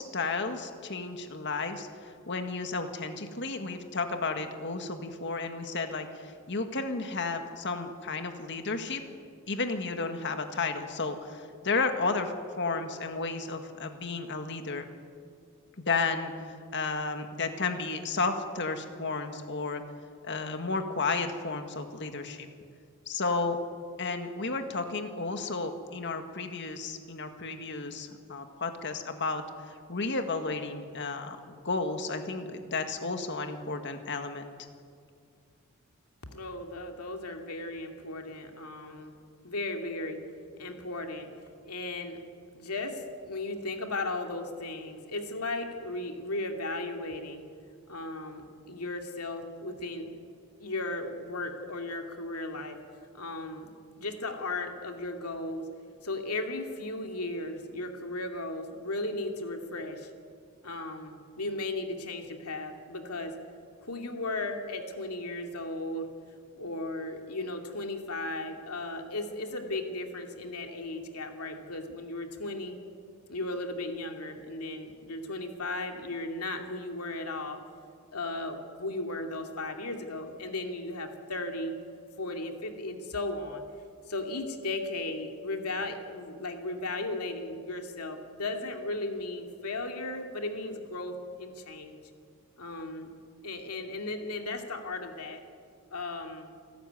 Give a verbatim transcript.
styles change lives when used authentically. We've talked about it also before, and we said like you can have some kind of leadership even if you don't have a title. So there are other forms and ways of, of being a leader than um, that can be softer forms or uh, more quiet forms of leadership. So, and we were talking also in our previous in our previous uh, podcast about reevaluating uh, goals. I think that's also an important element. Oh, tho- those are very important. Um, very, very important. And just when you think about all those things, it's like re- reevaluating um, yourself within your work or your career life. Um, just the art of your goals. So every few years, your career goals really need to refresh. Um, you may need to change the path because who you were at twenty years old or you know twenty-five, uh, it's it's a big difference in that age gap, right? Because when you were twenty, you were a little bit younger, and then you're twenty-five, you're not who you were at all, uh, who you were those five years ago, and then you have thirty, forty, and fifty, and so on. So each decade, reval- like reevaluating yourself doesn't really mean failure, but it means growth and change. Um, and, and, and then, then that's the art of that. Um,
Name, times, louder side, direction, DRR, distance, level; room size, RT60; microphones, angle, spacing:
voice 1, 0.0-9.0 9.5-14.8 15.9-16.3 16.7-19.8 20.2-22.5 23.1-23.6 24.0-34.5, left 3 dB, 55° left, 6 dB, 1.9 m, -33 dB
voice 2, 36.3-39.1 39.4-40.2 40.6-41.3 41.6-42.2 42.5-47.4 47.9-50.1 50.6-52.8 53.1-53.7 54.0-55.7 56.0-60.1 60.6-63.4 63.8-66.1 66.5-72.8 73.3-77.6 78.1-81.7 82.2-83.6 84.1-92.0 92.6-93.1 93.4-95.4 95.9-96.5, left 2 dB, 90° left, 4 dB, 2.6 m, -36 dB
27.5 x 13.0 x 9.5 m, 2.3 s
head